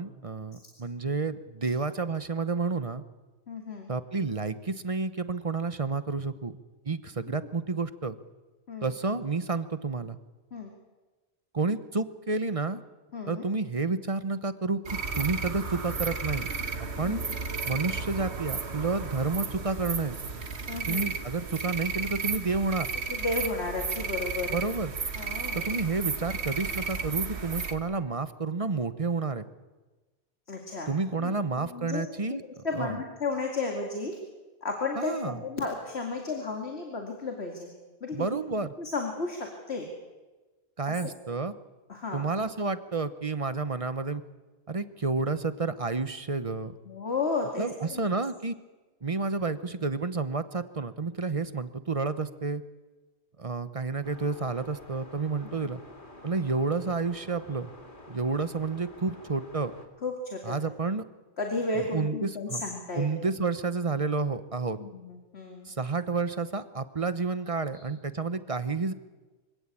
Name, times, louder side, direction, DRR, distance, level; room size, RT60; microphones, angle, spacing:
voice 1, 0.0-3.0 3.9-6.5 6.9-8.2 8.8-10.2 11.5-12.8 13.3-14.8 15.2-16.5 17.0-17.2 17.6-20.2 20.9-22.9 24.5-24.9 25.5-29.4 30.9-32.4 32.8-33.0 35.0-35.4 38.1-38.7 40.8-41.5 42.1-44.2 44.7-46.8 47.6-48.5 49.0-52.6 53.4-55.8 56.2-57.7 58.1-59.7 60.4-61.0 61.7-62.6 62.9-64.8 65.7-68.9, right 4 dB, 35° right, 12 dB, 1.0 m, -30 dB
voice 2, 3.5-3.9 8.7-8.9 10.5-10.7 13.1-13.4 17.0-17.2 20.7-21.1 23.1-24.6 25.2-25.7 30.5-30.9 31.2-34.2 34.6-37.7 38.0-38.3 38.8-39.9 41.0-41.1 41.9-42.3 46.9-48.1 55.4-55.7 60.0-60.6 61.4-63.4 64.8-65.7 67.7-67.8, left 3 dB, 80° left, 1 dB, 2.6 m, -33 dB
sound 1, 14.9-27.7, right 4 dB, 85° right, 1.8 m, -33 dB
sound 2, 54.0-59.9, left 1 dB, 50° left, 2.8 m, -49 dB
25.0 x 16.5 x 8.5 m, 1.2 s
omnidirectional pair, 1.1 m